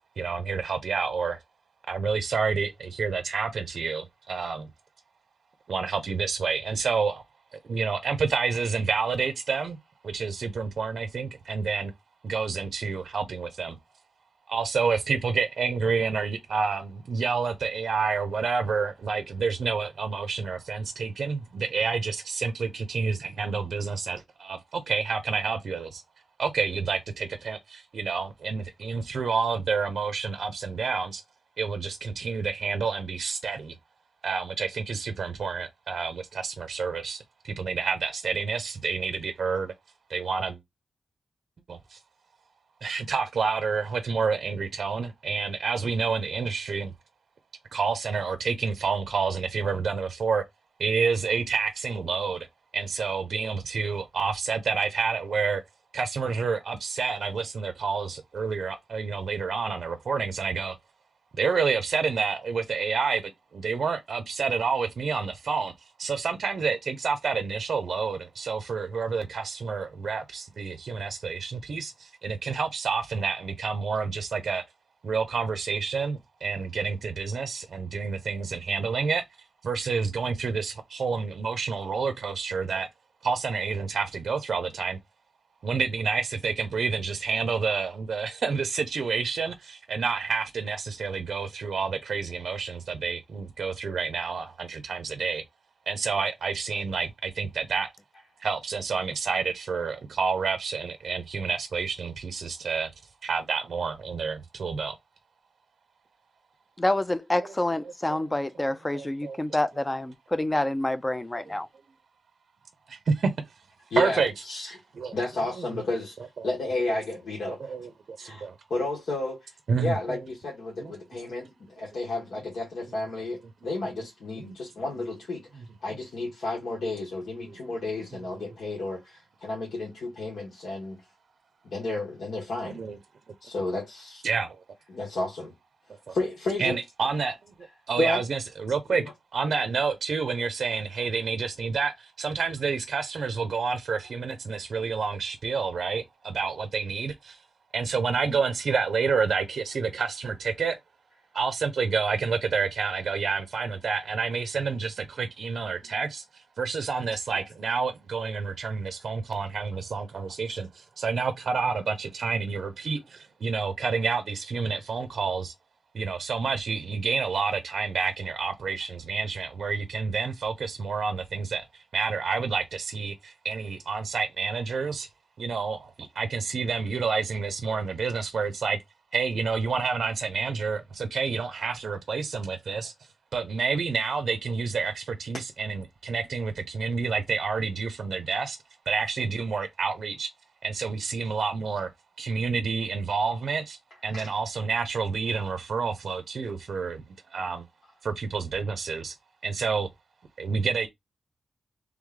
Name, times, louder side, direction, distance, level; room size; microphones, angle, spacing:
voice 1, 0.2-1.4 1.9-4.7 5.7-7.2 7.7-9.8 10.0-11.9 12.2-13.8 14.5-26.0 26.4-31.2 31.6-33.7 34.2-39.7 40.1-40.6 41.7-41.8 42.8-46.9 47.7-50.4 50.8-52.4 52.7-55.6 55.9-60.8 61.4-63.2 63.5-65.7 66.0-71.9 72.2-74.6 75.0-79.2 79.6-82.9 83.2-85.0 85.6-95.4 95.9-97.9 98.4-102.9 103.2-105.0 108.1-108.2 108.9-109.4 112.9-113.3 114.0-114.3 115.0-115.2 116.4-116.5 116.9-117.0 117.5-117.9 118.2-118.5 119.7-120.2 120.8-120.9 124.4-124.6 132.7-133.0 134.2-134.6 136.1-136.2 136.6-137.4 137.9-139.0 139.3-147.4 147.7-150.8 151.3-156.2 156.6-160.7 161.0-165.5 165.9-171.6 171.9-175.1 175.4-178.8 179.1-182.9 183.3-188.6 188.9-190.3 190.6-191.9 192.2-193.8 194.0-197.0 197.3-197.6 198.0-199.1 199.4-199.9 200.4-200.9, right 5 dB, 60° right, 0.5 m, -29 dB
voice 2, 106.8-111.7, left 1 dB, 15° left, 0.4 m, -27 dB
voice 3, 113.9-114.8 115.1-116.2 116.4-117.6 118.2-118.4 118.7-119.5 119.8-121.4 121.7-125.4 125.8-131.0 131.6-132.8 133.4-134.2 134.9-135.5 136.1-136.8 137.9-138.2 139.0-139.1 148.2-148.3 194.1-194.3, left 2 dB, 75° left, 1.7 m, -32 dB
3.4 x 3.2 x 3.7 m
wide cardioid pair, 150°, 0 cm